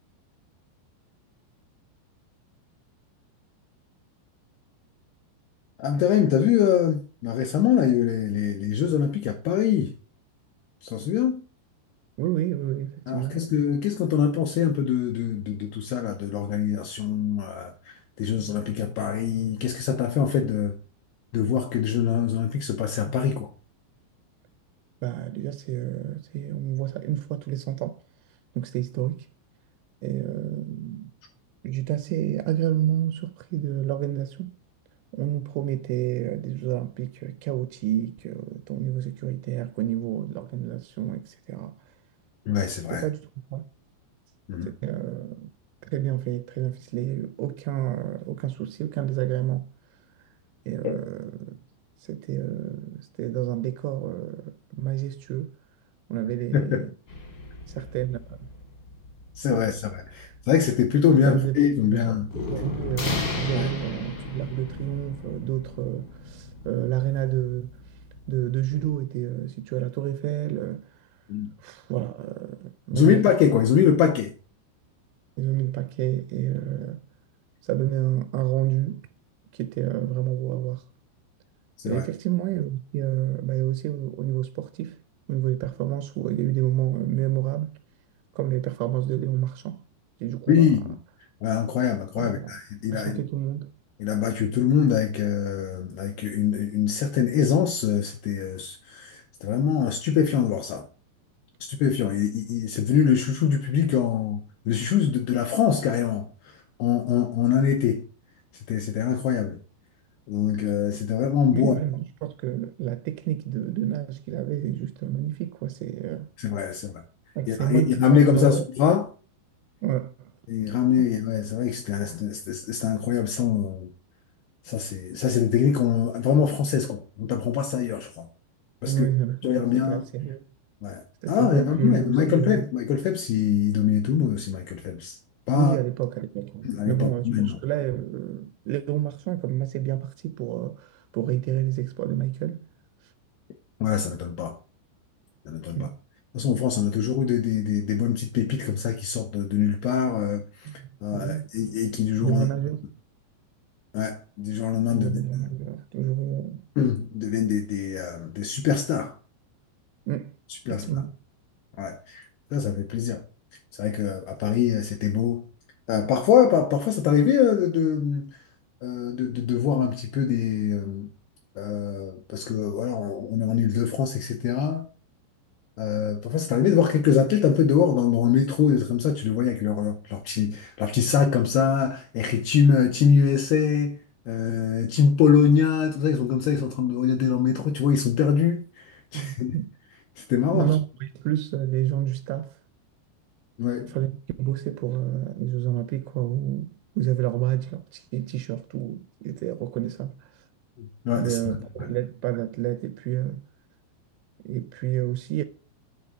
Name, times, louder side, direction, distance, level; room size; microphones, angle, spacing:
voice 1, 5.8-9.9 10.8-11.4 13.1-20.8 21.3-23.5 42.5-43.1 44.5-44.7 50.8-51.0 56.5-56.9 59.4-59.8 60.1-62.3 63.5-63.7 71.3-71.5 72.9-74.3 81.8-82.1 90.5-91.0 91.4-93.2 94.0-100.9 101.7-108.1 108.5-109.6 110.3-111.8 116.4-117.0 117.5-119.1 120.5-123.9 124.6-128.3 128.8-129.1 129.4-130.0 130.8-135.2 135.5-135.8 136.6-137.6 143.8-144.6 145.5-145.9 146.3-152.5 153.9-155.2 156.8-159.2 160.7-160.9 161.8-163.2 163.8-165.5 165.9-168.4 168.8-171.1 171.6-174.9 175.8-184.0 184.3-189.6 190.2-190.8 193.6-194.0 200.8-201.6, left 8 dB, 85° left, 2.3 m, -24 dB
voice 2, 12.2-13.5 25.0-28.0 28.6-29.3 30.0-31.1 31.6-34.5 35.1-41.8 42.8-43.2 43.5-43.7 44.7-45.5 45.8-49.7 50.7-51.6 52.0-55.6 56.1-56.9 57.7-58.5 59.5-59.7 60.2-60.3 61.1-62.1 62.5-67.7 68.3-70.9 71.6-73.2 75.4-77.1 77.6-79.0 79.5-80.9 81.8-85.0 85.3-87.8 88.4-89.8 90.2-90.7 92.2-92.5 92.9-93.7 111.5-116.3 117.4-118.6 119.8-120.3 128.9-130.4 131.2-132.6 135.5-142.7 145.7-146.0 150.7-151.5 152.2-152.9 154.9-156.7 160.1-160.4 160.7-161.1 189.1-189.7 190.5-192.6 193.9-200.3 201.2-203.5 204.5-205.4, right 14 dB, 85° right, 2.9 m, -29 dB
sound 1, 57.1-68.9, left 3 dB, 60° left, 1.1 m, -36 dB
9.9 x 3.7 x 5.7 m
omnidirectional pair, 5.4 m